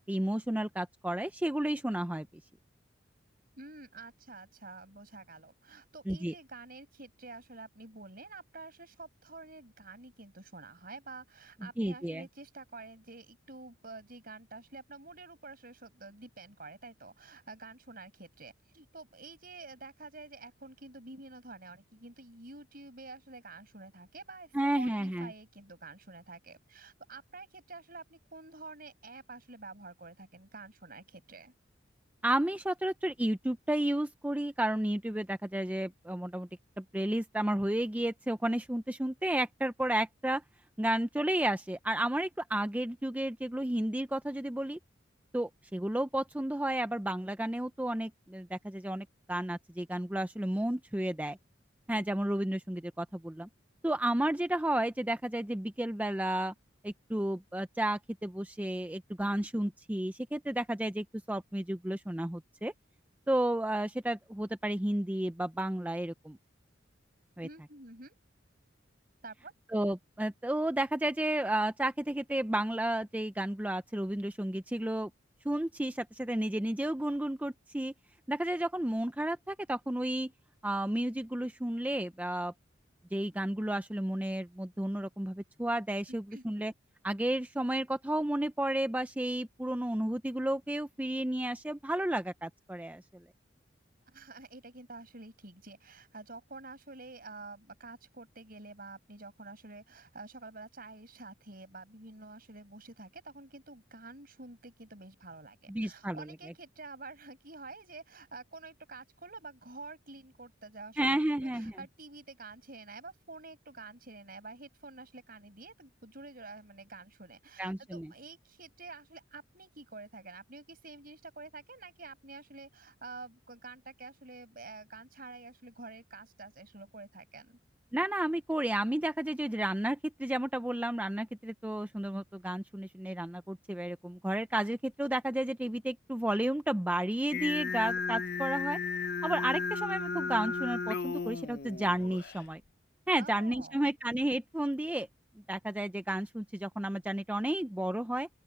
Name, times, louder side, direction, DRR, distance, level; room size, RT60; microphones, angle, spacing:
voice 1, 0.0-2.3 6.1-6.3 11.6-12.2 24.5-25.3 32.2-36.5 36.8-40.4 40.8-44.8 45.3-51.4 51.9-53.5 53.8-56.5 56.8-62.7 63.3-66.4 67.4-67.5 69.7-75.1 75.4-77.9 78.3-80.3 80.6-82.5 83.1-86.7 87.0-93.0 105.7-106.3 111.0-111.8 117.6-118.1 127.9-138.8 139.2-142.6 143.1-145.1 145.5-148.3, right 1 dB, 10° right, 0.6 m, -32 dB
voice 2, 3.6-31.5 67.4-68.1 69.2-69.5 86.1-86.4 94.1-127.6 143.2-143.9, right 3 dB, 50° right, 7.3 m, -48 dB
Singing, 137.3-142.4, left 5 dB, 55° left, 0.7 m, -34 dB
open air
head